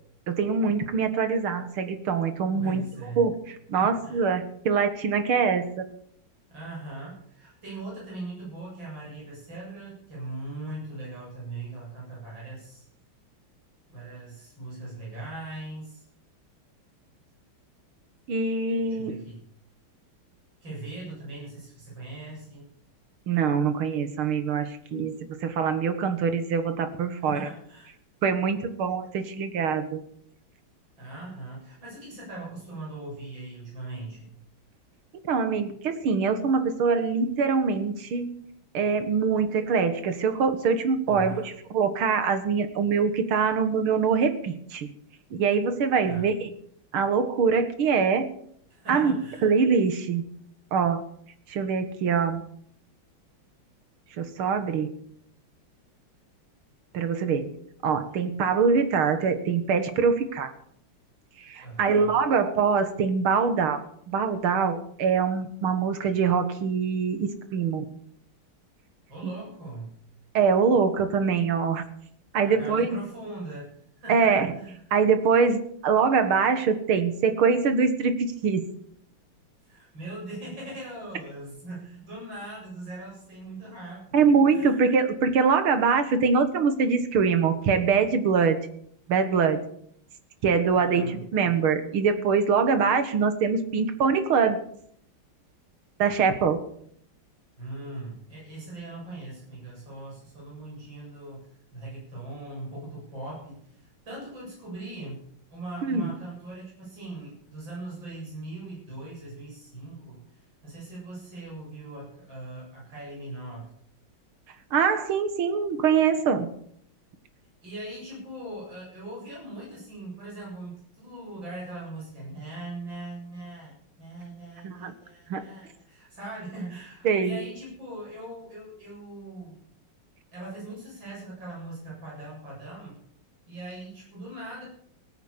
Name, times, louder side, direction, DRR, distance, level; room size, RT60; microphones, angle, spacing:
voice 1, 0.3-2.8 3.2-5.9 18.3-19.2 23.3-27.5 28.2-30.0 35.2-38.3 38.7-44.9 45.3-46.5 46.9-48.3 48.9-49.1 49.4-50.2 50.7-51.0 51.5-52.4 54.2-54.9 56.9-57.6 57.8-60.5 61.4-67.9 69.2-69.3 70.3-71.8 72.3-73.0 74.1-74.5 74.9-78.6 84.1-88.6 89.1-89.6 90.4-94.6 96.0-96.6 105.8-106.1 114.7-116.5 124.6-124.9 125.3-125.5 127.0-127.4, right 5 dB, 80° right, 10 dB, 2.4 m, -24 dB
voice 2, 2.5-3.2 3.8-4.3 6.5-12.9 13.9-16.0 18.9-19.4 20.6-22.7 27.1-27.9 31.0-34.3 41.1-41.5 46.0-46.3 48.7-49.5 61.6-62.2 69.1-69.9 72.4-75.0 79.6-84.2 84.5-84.8 90.7-91.2 97.6-101.5 101.7-105.2 105.5-113.7 117.6-129.6 130.3-133.0 133.5-134.6, right 2 dB, 60° right, -4 dB, 8.5 m, -40 dB
17.5 x 9.7 x 7.3 m, 0.65 s
omnidirectional pair, 2.3 m